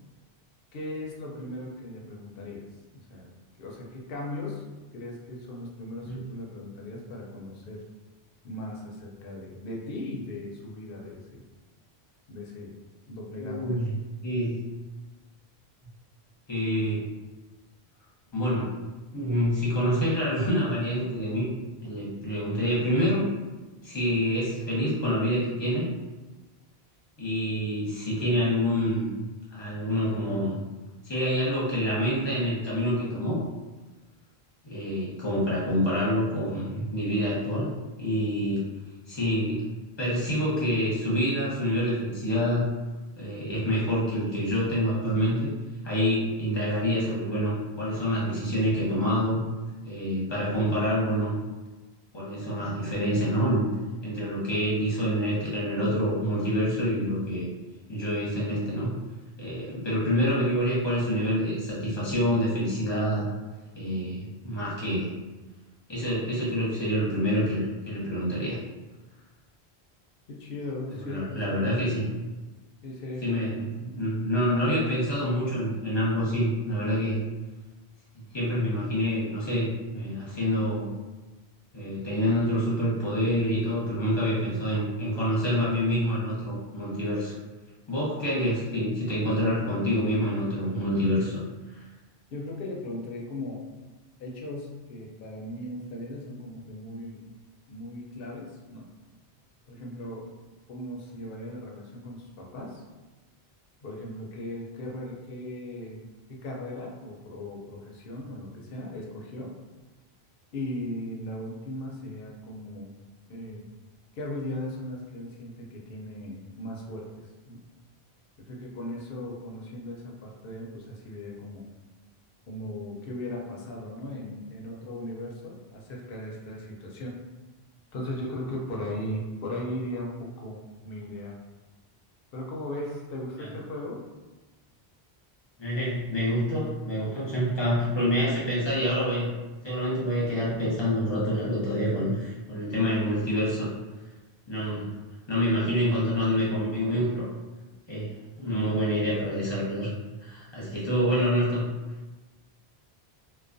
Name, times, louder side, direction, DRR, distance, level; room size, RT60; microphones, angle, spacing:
voice 1, 0.7-3.3 3.6-4.6 4.9-7.8 8.4-11.5 12.3-12.7 13.1-13.8 70.3-71.7 72.8-74.1 92.3-93.7 94.2-97.3 97.7-98.9 99.7-100.2 100.7-102.8 103.8-109.5 110.5-112.9 113.3-113.6 114.1-117.6 118.4-121.7 122.5-127.2 127.9-131.3 132.3-134.0, left 1 dB, 65° left, -2 dB, 0.7 m, -38 dB
voice 2, 13.4-13.9 14.2-14.6 16.5-17.0 18.3-18.7 19.1-21.5 21.8-23.2 23.8-25.9 27.2-29.1 29.5-30.6 31.0-33.4 34.6-37.7 38.0-38.6 39.1-39.6 40.0-42.7 43.2-45.5 45.8-49.5 49.8-51.3 52.1-53.7 54.0-57.5 57.9-58.9 59.4-63.3 63.7-65.1 65.9-68.6 71.0-72.1 73.2-73.7 74.0-77.2 78.3-80.9 81.7-87.3 87.9-91.4 91.8-91.9 133.4-133.5 135.6-139.3 139.6-143.7 144.5-144.9 145.3-147.3 147.9-149.9 150.2-151.7, equal, 30° left, -8 dB, 0.8 m, -27 dB
2.2 x 2.2 x 2.5 m, 1.2 s
omnidirectional pair, 1.1 m